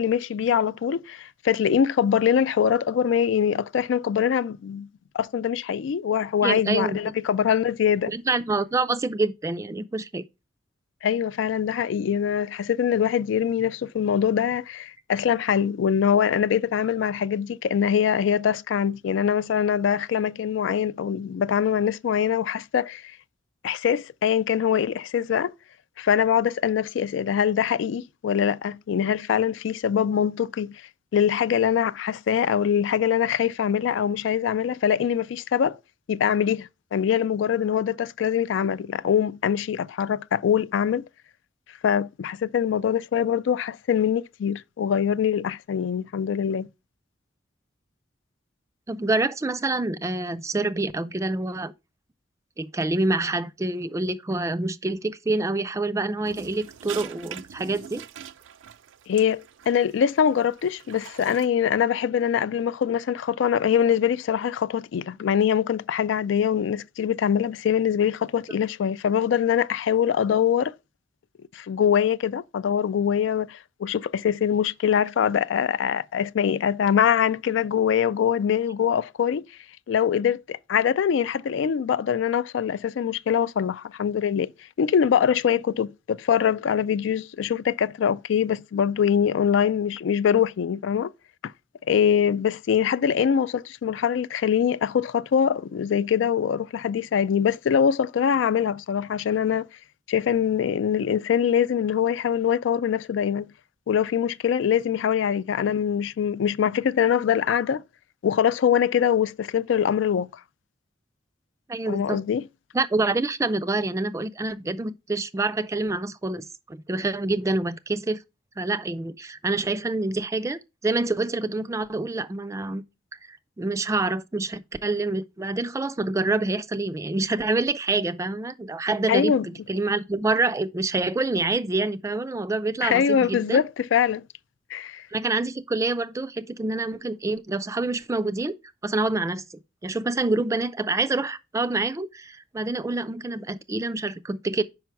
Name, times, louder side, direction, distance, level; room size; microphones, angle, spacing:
voice 1, 0.0-4.9 5.1-8.1 11.0-23.2 23.6-25.5 26.0-30.7 31.1-35.8 36.1-41.1 41.8-46.7 59.1-70.7 71.5-79.4 79.9-84.5 84.8-91.1 91.9-99.7 100.1-103.5 103.9-107.8 108.2-110.3 111.9-112.4 129.1-129.5 132.8-134.2 134.7-135.0, left 8 dB, 75° left, 0.3 m, -23 dB
voice 2, 6.4-7.1 8.1-10.2 48.9-51.7 52.6-58.1 111.7-112.2 112.7-118.2 118.6-122.8 123.3-133.6 135.1-138.6 138.8-139.4 139.8-144.6, right 2 dB, 15° right, 0.3 m, -27 dB
sound 1, 56.2-61.5, right 8 dB, 85° right, 0.4 m, -43 dB
5.7 x 5.1 x 4.5 m
head